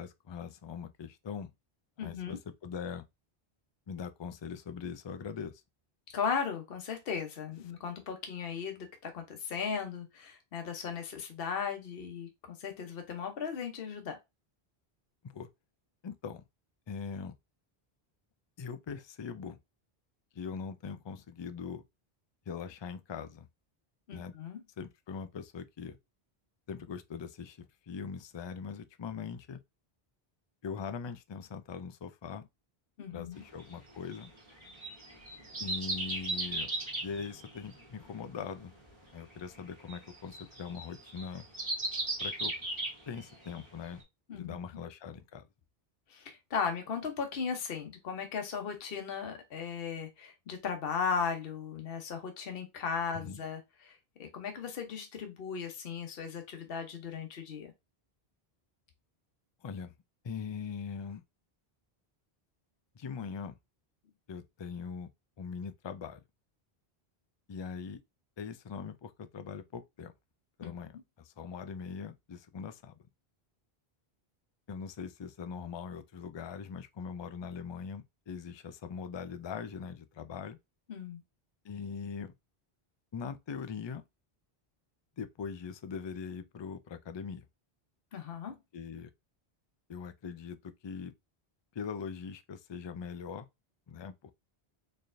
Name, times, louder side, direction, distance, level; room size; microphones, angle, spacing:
voice 1, 0.0-1.5 2.0-3.0 3.9-5.6 15.2-15.5 16.0-16.4 16.9-17.3 18.6-19.6 20.3-21.8 22.5-23.5 24.1-24.3 24.8-26.0 26.7-29.6 30.6-32.5 33.1-34.3 35.6-36.7 37.0-38.7 39.1-41.5 42.2-42.5 43.1-44.0 44.3-45.4 53.1-53.4 59.6-59.9 60.2-61.2 63.0-63.5 64.3-65.1 65.4-66.2 67.5-68.0 68.4-70.1 70.6-72.9 74.7-80.6 81.6-82.3 83.1-84.0 85.2-87.4 88.7-89.1 89.9-91.1 91.7-93.5 93.9-94.3, left 6 dB, 45° left, 0.3 m, -41 dB
voice 2, 2.0-2.4 6.1-14.2 24.1-24.6 33.0-33.4 44.3-44.6 46.1-57.7 70.6-70.7 80.9-81.2 88.1-88.5, left 6 dB, 65° left, 1.0 m, -37 dB
sound 1, 33.6-43.6 44.0-44.1, right 2 dB, 30° right, 1.3 m, -37 dB
4.2 x 3.3 x 2.5 m
omnidirectional pair, 1.0 m